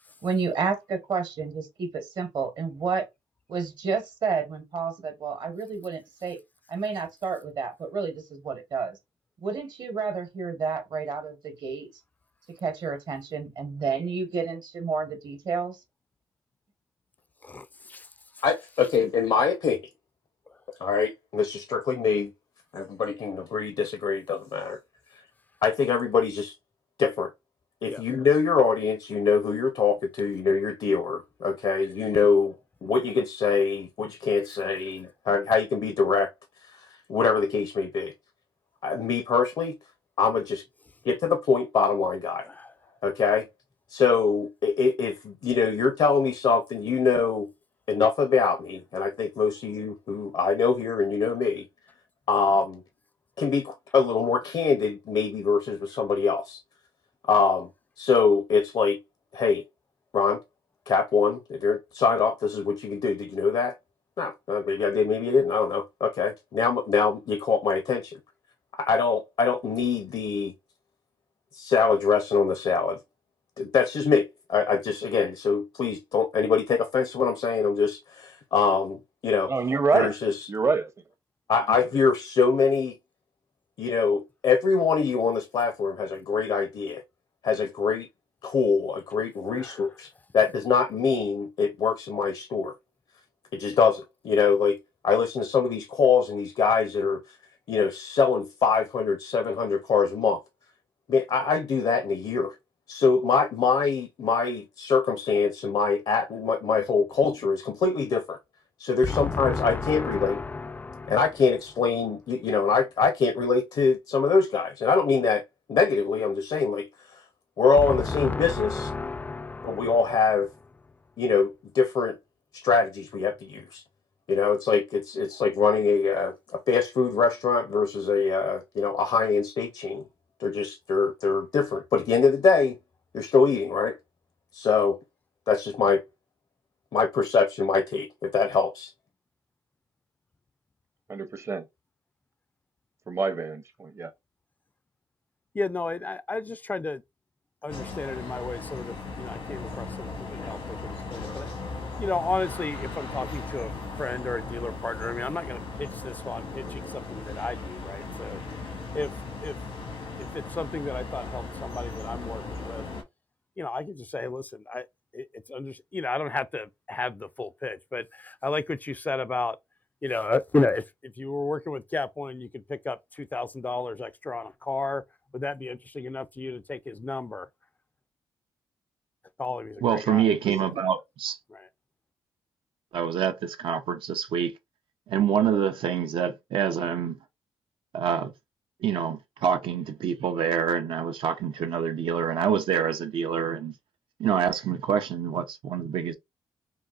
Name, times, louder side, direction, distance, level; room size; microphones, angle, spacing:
voice 1, 0.2-3.0 3.5-6.4 6.7-9.0 9.4-11.9 12.6-15.8, right 5 dB, 55° right, 1.0 m, -30 dB
voice 2, 17.4-18.1 27.9-28.0 42.4-42.7 89.6-89.8 109.0-111.2 117.8-120.0 145.5-147.0 147.6-151.5 152.0-153.7 154.0-158.4 158.9-159.1 159.4-159.6 160.2-162.8 163.6-164.9 165.1-169.6 170.0-175.0 175.3-177.5 179.4-180.3 180.6-180.7 181.5-181.7, left 3 dB, 20° left, 0.3 m, -32 dB
voice 3, 18.4-19.8 20.8-22.3 22.7-24.8 25.6-26.5 27.0-27.3 27.8-32.6 32.8-36.3 36.7-36.8 37.1-38.1 38.8-39.7 40.2-40.6 41.0-42.5 43.0-43.5 43.9-47.5 47.9-51.6 52.3-52.8 53.4-56.6 57.3-57.7 58.0-59.0 59.3-59.6 60.1-60.4 60.9-63.7 64.2-68.2 68.8-70.5 71.5-73.0 73.6-79.5 79.9-80.4 81.5-82.9 83.8-87.0 87.4-88.1 88.4-92.7 93.5-94.8 95.0-97.2 97.7-100.4 101.1-102.5 102.9-108.4 108.8-110.4 111.1-115.4 115.7-116.9 117.6-118.9 119.6-120.5 121.2-122.2 122.5-123.8 124.3-130.0 130.4-132.8 133.1-134.0 134.5-135.0 135.5-136.0 136.9-138.9, left 5 dB, 60° left, 0.6 m, -24 dB
voice 4, 79.5-80.1 80.5-80.9 141.1-141.6 143.1-144.1 180.5-180.6, right 4 dB, 30° right, 0.6 m, -25 dB
sound 1, 147.7-163.0, left 3 dB, 90° left, 1.3 m, -37 dB
voice 5, 179.8-181.4 182.9-184.5 185.1-187.2 187.9-188.3 188.8-193.7 194.2-196.1, right 8 dB, 75° right, 0.5 m, -26 dB
3.8 x 2.4 x 2.3 m
cardioid pair, 95°, 9 cm